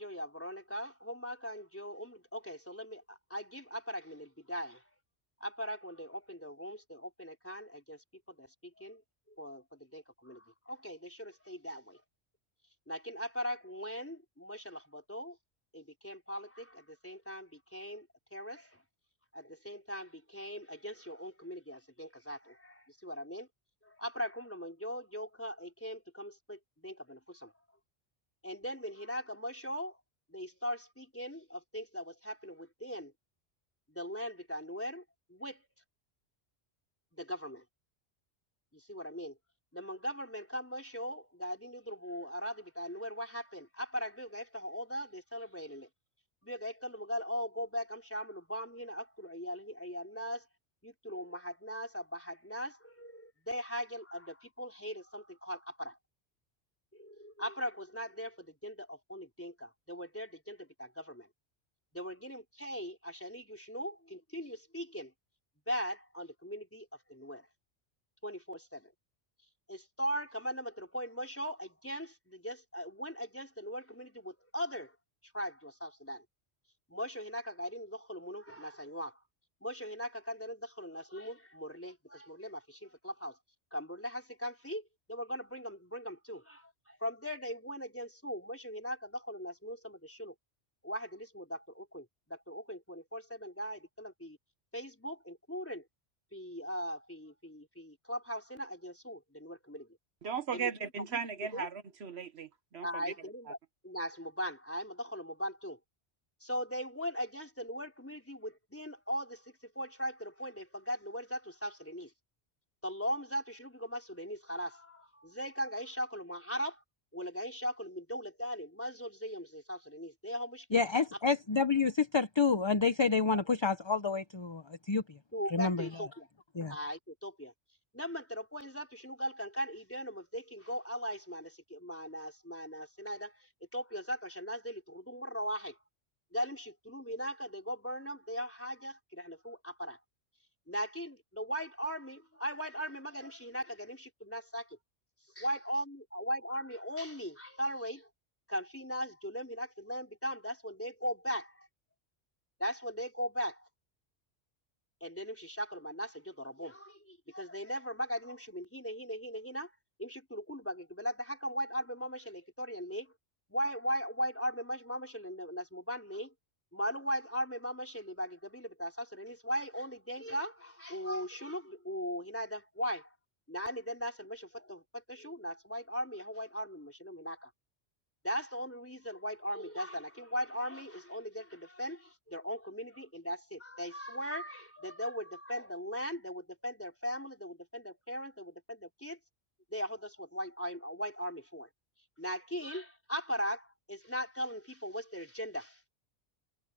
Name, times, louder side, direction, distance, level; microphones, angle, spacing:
voice 1, 0.0-4.8 5.4-8.0 8.3-8.5 8.8-9.0 9.4-12.0 12.9-15.4 15.7-18.1 18.3-18.8 19.3-23.5 23.8-27.5 28.4-30.0 30.3-33.1 33.9-35.0 35.3-35.6 37.2-37.6 38.7-39.3 39.7-45.9 46.4-50.5 50.8-56.0 56.9-61.3 61.9-65.1 65.7-67.5 68.2-68.9 69.7-74.9 75.3-76.2 76.9-79.2 79.6-83.4 83.7-84.8 85.1-90.3 90.8-94.4 94.7-95.8 96.3-99.9 100.5-100.7 101.0-101.7 102.8-103.6 103.8-105.8 106.4-112.1 112.8-116.8 117.1-121.0 123.3-123.4 125.3-126.3 126.7-127.5 127.9-133.3 133.7-135.8 136.3-140.0 140.7-144.8 145.4-148.1 148.5-151.7 152.6-153.7 155.0-159.7 160.0-163.1 163.5-166.3 166.7-173.1 173.5-177.5 178.2-189.2 189.7-191.7 192.2-195.8, equal, 10° left, 4.0 m, -39 dB
voice 2, 100.2-102.5 102.7-103.0, right 6 dB, 75° right, 1.3 m, -37 dB
voice 3, 120.7-124.6 124.9-125.0 125.5-125.8 126.5-126.7, left 5 dB, 30° left, 0.8 m, -28 dB
omnidirectional pair, 1.1 m